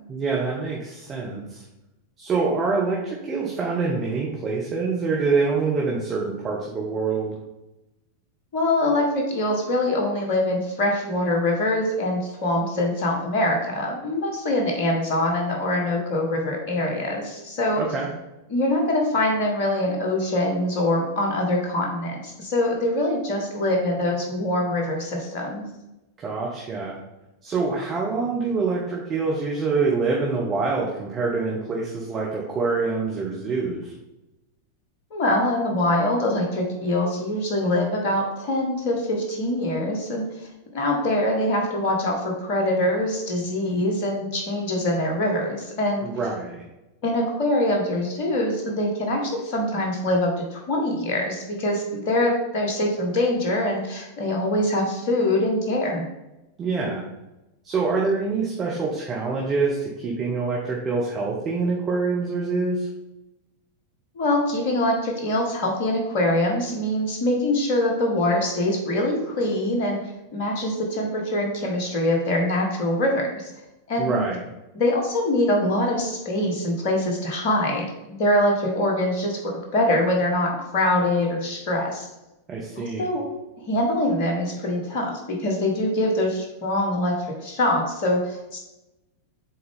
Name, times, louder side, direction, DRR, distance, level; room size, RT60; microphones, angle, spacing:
voice 1, 0.1-1.6 2.2-7.4 17.8-18.1 26.2-26.9 27.4-33.9 46.0-46.6 56.6-57.0 57.6-62.9 74.0-74.4 82.5-83.0, right 4 dB, 25° right, -2 dB, 1.1 m, -25 dB
voice 2, 8.5-17.8 18.5-25.6 35.1-46.1 47.0-56.0 64.1-70.0 70.3-73.5 73.9-74.2 74.7-79.4 79.7-82.1 82.8-83.2 83.7-88.6, left 1 dB, 45° left, 0 dB, 1.6 m, -24 dB
6.9 x 4.0 x 3.7 m, 0.97 s
figure-of-eight pair, 90°, 0 cm